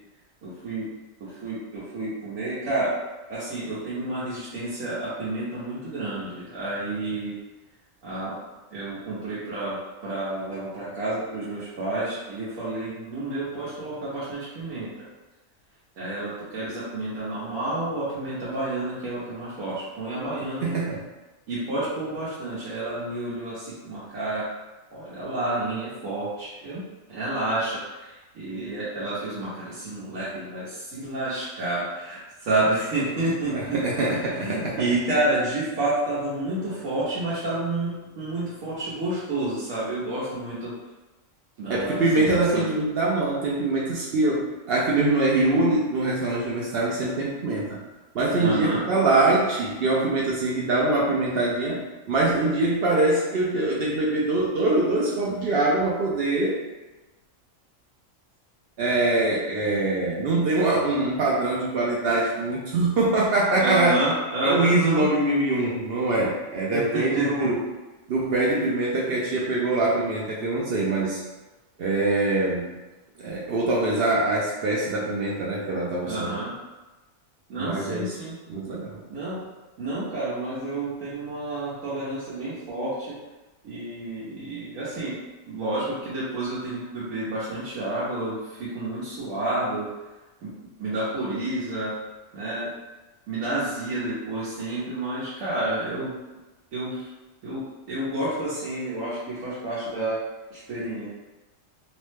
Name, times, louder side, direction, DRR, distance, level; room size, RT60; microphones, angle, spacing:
voice 1, 0.4-0.9 1.2-3.0 3.3-7.4 8.0-8.4 8.7-14.9 16.0-20.8 21.5-24.5 24.9-26.8 27.1-33.8 34.3-40.7 41.6-42.7 48.4-48.8 63.6-65.1 66.7-67.5 76.0-76.5 77.5-78.3 79.1-79.4 79.8-83.2 83.6-85.2 85.5-89.9 90.4-90.5 90.8-91.9 92.3-92.7 93.3-96.2 96.7-97.0 97.4-100.2 100.5-101.1, right 2 dB, 80° right, -10 dB, 1.2 m, -29 dB
voice 2, 33.5-34.8 41.7-47.8 48.1-51.8 52.1-56.6 58.8-64.0 64.4-67.6 68.1-71.2 71.8-72.7 73.2-76.3 77.6-78.1 78.5-79.0, right 2 dB, 60° right, -4 dB, 0.7 m, -23 dB
3.1 x 2.1 x 3.1 m, 1.1 s
omnidirectional pair, 1.4 m